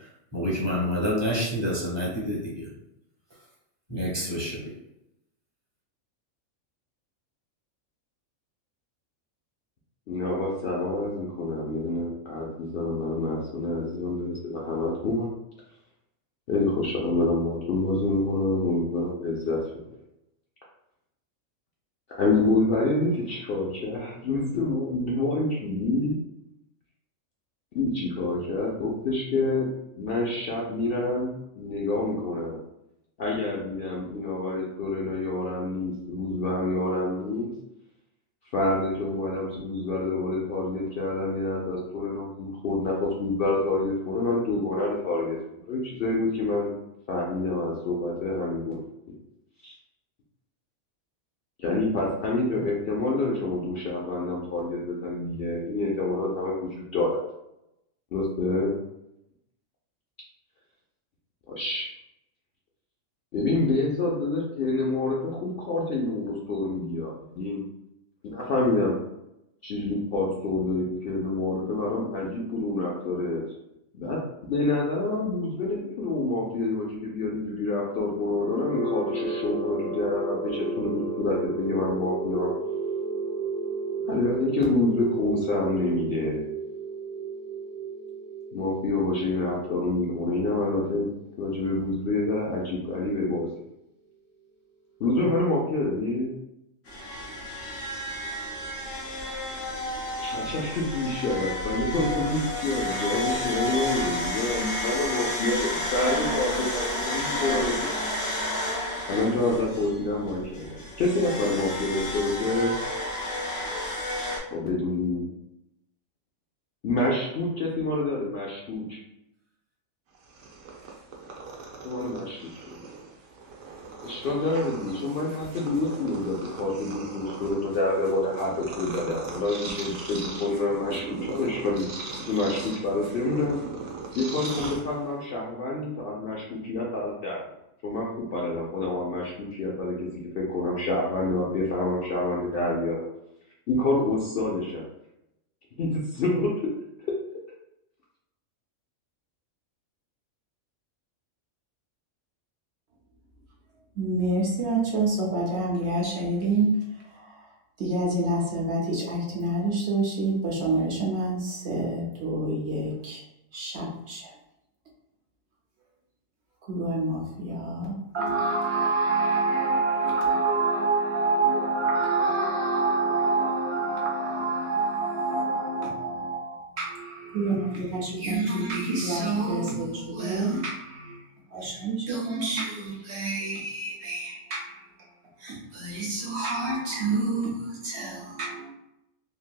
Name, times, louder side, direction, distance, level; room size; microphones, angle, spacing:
voice 1, 0.3-2.5 3.9-4.6, equal, 25° right, 0.9 m, -27 dB
voice 2, 10.1-15.3 16.5-19.6 22.1-26.2 27.7-29.7 29.9-32.6 33.2-37.5 38.5-45.4 45.7-46.7 47.1-48.8 49.6-49.7 51.6-57.2 58.1-58.7 61.5-61.9 63.3-67.6 68.3-68.9 69.6-73.4 73.9-74.2 74.5-82.5 84.1-86.4 88.5-91.1 91.4-93.5 95.0-96.4 100.2-108.0 109.1-112.8 114.5-115.2 116.8-119.0 121.8-122.4 122.7-122.8 124.0-131.9 132.2-133.6 134.1-137.4 137.8-140.1 140.3-143.1 143.7-144.8 145.8-146.5 147.0-147.1, left 2 dB, 60° left, 0.6 m, -27 dB
sound 1, 78.2-92.1, right 3 dB, 5° left, 0.6 m, -33 dB
sound 2, 96.9-114.4, left 1 dB, 80° left, 1.2 m, -31 dB
Purr, 120.1-135.3, right 4 dB, 90° right, 1.0 m, -39 dB
voice 3, 154.0-156.8 157.1-157.5 157.8-163.2 163.5-164.3 166.7-181.2 181.5-184.9 185.4-188.7, right 2 dB, 60° right, 0.8 m, -27 dB
3.3 x 2.6 x 2.2 m
omnidirectional pair, 1.4 m